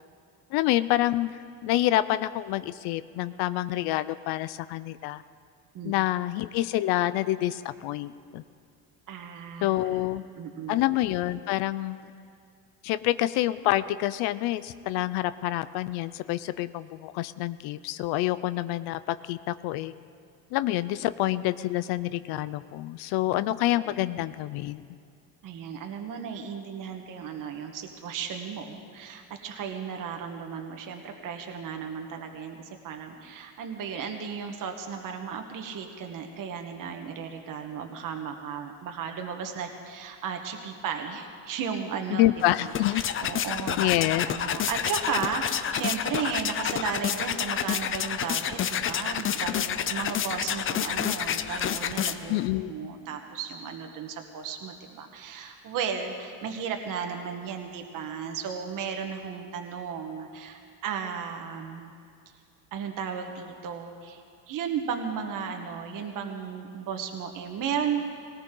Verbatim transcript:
Alam mo yun, parang nahihirapan akong mag-isip ng tamang regalo para sa kanila na Hmm. hindi sila nadi-disappoint. So, Ah, mm. alam mo yun, parang siyempre kasi yung party kasi ano, eh, talagang harap-harapan 'yan, sabay-sabay magbubukas ng gifts. So, ayoko naman na pagkita ko, eh, alam mo yun, disappointed sila sa niregalo ko. So, ano kayang magandang gawin? Ayan, alam mo naiintindihan ko yung ano, yung sitwasyon mo at saka yung nararamdaman mo. Siyempre pressure nga naman talaga yan kasi parang ano ba yun, andun yung thoughts na parang ma-appreciate ka na kaya nila yung ireregalo mo. Baka baka baka lumabas na ah, chippy pie yung 'Di ano, 'di ba? ba? Oo. Yes. At saka siyempre nakasalalay diyan kung magkano ba yung budget, 'di ba? Magkano mga bossing pang ano, panood na laguhin Mm. mo tapos yung ano dun sa boss mo, 'di ba? Well, mahirap nga naman 'yan, 'di ba? So, meron akong tanong, um, anong tawag dito, 'yun bang mga ano, 'yun bang boss mo, eh, meron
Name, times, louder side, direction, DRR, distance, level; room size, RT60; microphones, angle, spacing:
voice 1, 0.5-5.2 5.8-8.4 9.6-10.2 10.7-12.1 12.8-19.9 20.5-24.8 42.1-43.0 43.8-44.2 52.3-52.7, left 15 dB, 90° left, 15 dB, 0.5 m, -27 dB
voice 2, 9.1-10.0 10.3-10.8 25.4-42.2 42.6-43.9 44.2-61.9 62.7-64.2 64.5-68.0, right 7 dB, 60° right, 4 dB, 1.3 m, -35 dB
sound 1, 42.4-52.5, left 9 dB, 35° left, 0.5 m, -29 dB
18.5 x 18.5 x 3.8 m, 2.3 s
cardioid pair, 125°, 37 cm